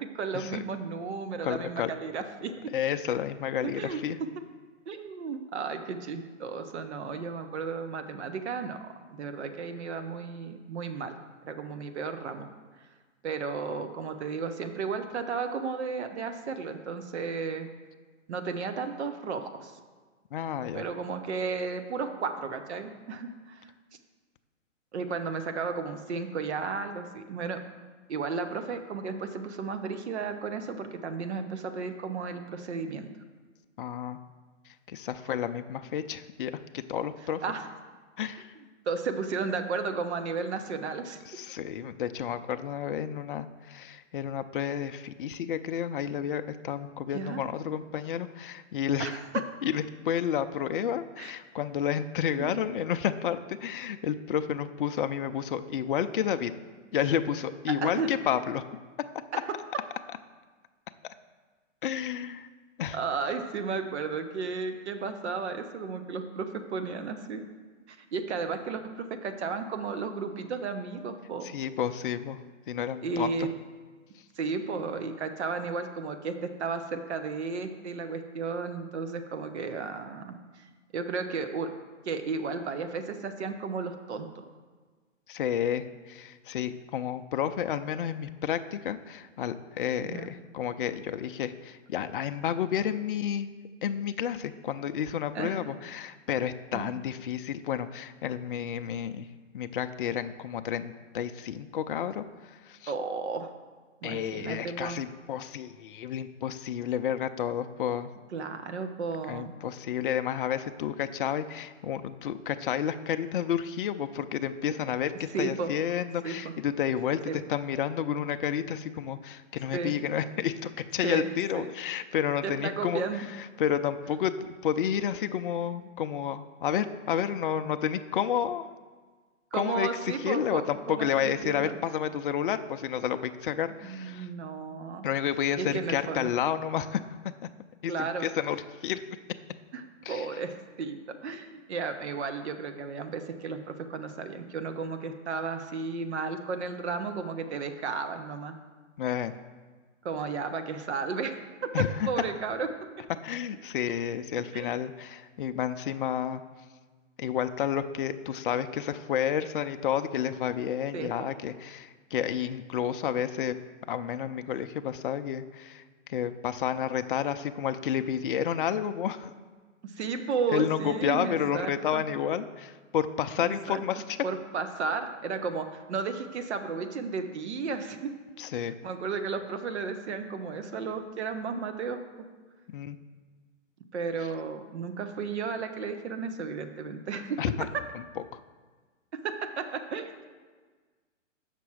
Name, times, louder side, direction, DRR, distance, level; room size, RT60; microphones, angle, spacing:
voice 1, 0.1-2.5 3.6-4.0 4.9-11.2 11.4-12.5 13.2-17.7 18.3-19.7 20.7-23.6 24.9-27.6 28.1-33.1 37.4-37.7 38.9-41.2 47.1-47.4 49.0-49.2 51.2-51.3 52.4-52.5 57.8-58.1 59.3-59.4 62.9-67.4 67.9-71.5 73.0-73.5 74.4-80.6 80.9-81.7 82.1-84.5 90.0-90.3 95.3-95.6 96.7-96.9 102.9-103.5 104.0-105.0 108.3-109.5 115.3-115.7 116.2-116.5 117.3-117.4 119.7-119.9 121.0-121.7 122.4-123.2 129.5-131.1 131.4-131.8 133.8-135.0 135.6-136.3 137.9-138.3 139.7-148.6 150.0-151.4 151.6-152.7 154.5-154.7 160.9-161.3 169.8-172.0 173.4-173.8 174.2-178.1 178.8-182.3 183.9-187.4 189.2-190.3, right 5 dB, 60° right, 8 dB, 0.9 m, -34 dB
voice 2, 1.4-1.9 2.7-4.2 20.3-20.9 33.8-34.2 34.9-36.6 36.9-37.4 38.2-38.5 41.3-49.2 49.6-56.5 56.9-58.7 61.8-62.5 62.8-63.0 71.4-72.4 72.7-73.3 85.3-93.5 93.8-99.3 99.5-102.9 104.0-108.1 109.3-117.2 117.5-128.8 129.5-134.3 135.0-137.0 137.8-139.0 140.1-140.3 149.0-149.3 151.7-152.1 153.2-156.4 157.2-163.6 163.9-165.8 166.1-169.3 170.5-174.2 178.4-178.7 182.7-183.0 187.4-187.7 187.9-188.4, left 9 dB, 45° left, 10 dB, 0.4 m, -30 dB
7.0 x 5.9 x 4.7 m, 1.4 s
hypercardioid pair, 135°, 38 cm